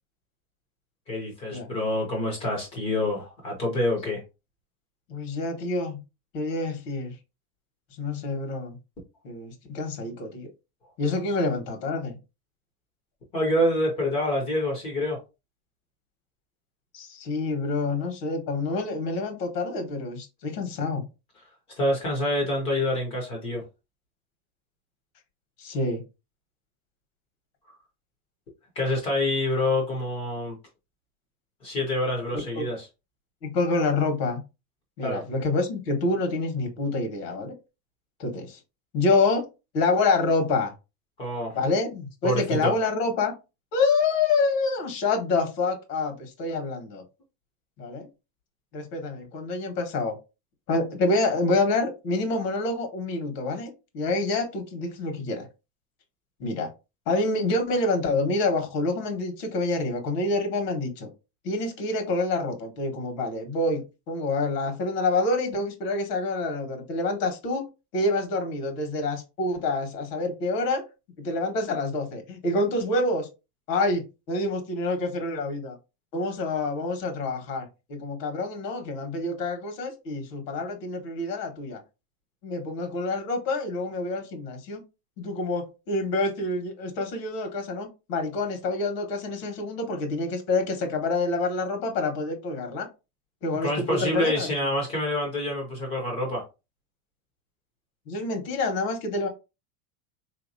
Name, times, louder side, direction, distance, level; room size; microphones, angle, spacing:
voice 1, 1.1-4.2 13.3-15.2 21.8-23.6 28.8-30.6 31.6-32.9 35.0-35.2 41.2-41.5 42.2-42.7 93.6-96.4, left 1 dB, 15° left, 0.3 m, -27 dB
voice 2, 5.1-6.0 6.3-7.1 7.9-8.8 9.2-10.5 11.0-12.2 16.9-21.0 25.6-26.0 32.3-32.7 33.4-34.4 35.0-37.5 38.2-38.6 38.9-39.5 39.7-40.7 41.5-43.3 43.7-47.0 47.8-48.1 48.7-50.2 50.7-55.5 56.4-56.7 57.1-61.1 61.4-67.7 67.9-70.8 71.2-73.3 73.7-75.8 76.1-81.8 82.4-84.8 85.2-92.9 93.4-94.5 98.1-99.3, left 3 dB, 90° left, 1.4 m, -27 dB
3.6 x 2.8 x 2.6 m
supercardioid pair, 165°, 46 cm